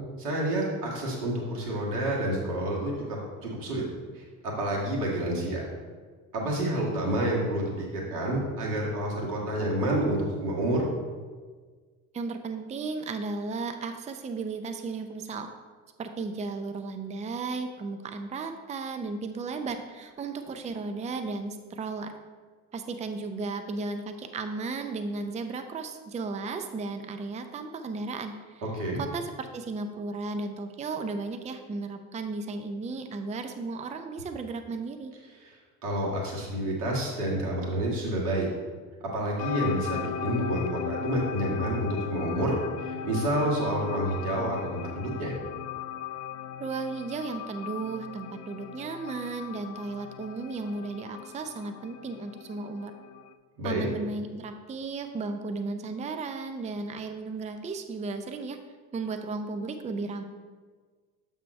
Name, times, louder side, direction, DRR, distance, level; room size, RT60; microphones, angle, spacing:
voice 1, 0.2-3.8 4.1-5.7 6.3-10.9 28.7-29.0 35.4-35.6 35.8-38.5 39.0-45.4 53.6-53.9, right 1 dB, 85° right, -3 dB, 1.8 m, -29 dB
voice 2, 12.1-15.5 16.0-22.1 22.7-28.6 29.0-35.1 46.6-52.9 53.6-58.6 58.9-60.2, right 3 dB, 15° right, 7 dB, 0.5 m, -35 dB
sound 1, 39.4-53.3, left 8 dB, 90° left, 0.5 m, -37 dB
7.2 x 3.6 x 5.1 m, 1.5 s
hypercardioid pair, 70°, 45 cm